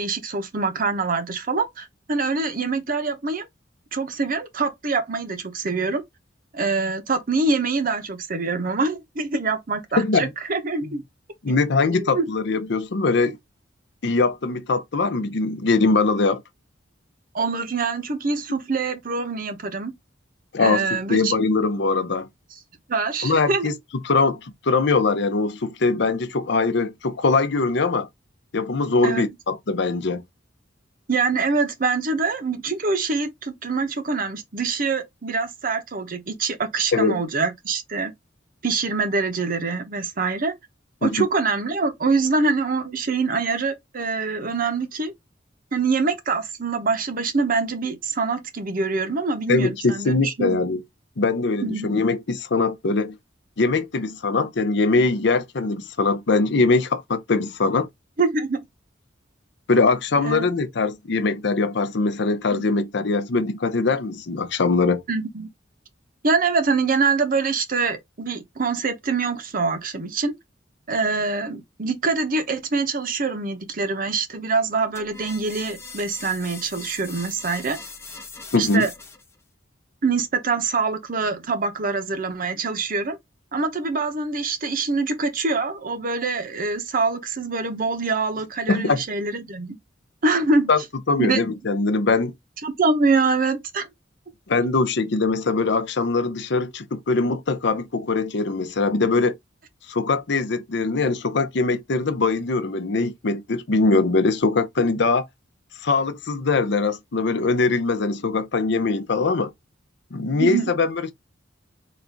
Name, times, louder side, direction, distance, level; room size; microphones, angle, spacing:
voice 1, 0.0-3.5 3.9-6.0 6.5-11.0 11.5-11.6 11.9-12.3 17.3-19.9 20.6-21.3 22.9-23.7 29.0-29.2 31.1-38.1 38.6-40.5 41.0-45.1 45.7-50.6 51.6-52.0 58.2-58.7 60.1-60.5 62.5-62.6 65.1-65.5 66.2-70.3 70.9-77.8 78.6-78.9 80.0-83.2 83.5-89.8 90.2-90.7 91.2-91.4 92.6-93.9 94.6-94.7 110.4-110.7, right 4 dB, 50° right, 0.9 m, -24 dB
voice 2, 10.0-10.3 10.8-10.9 11.4-13.4 14.0-16.4 20.5-22.3 23.2-23.7 24.0-28.1 28.5-30.2 36.9-37.2 41.0-41.3 49.5-50.8 51.2-53.2 53.6-57.9 59.7-65.0 78.5-78.8 88.7-89.0 90.7-90.8 91.1-92.3 94.5-99.3 99.9-105.2 105.8-109.5 110.1-111.1, left 3 dB, 65° left, 0.6 m, -22 dB
sound 1, 75.0-79.4, left 3 dB, 15° left, 0.8 m, -40 dB
4.0 x 2.6 x 3.4 m
head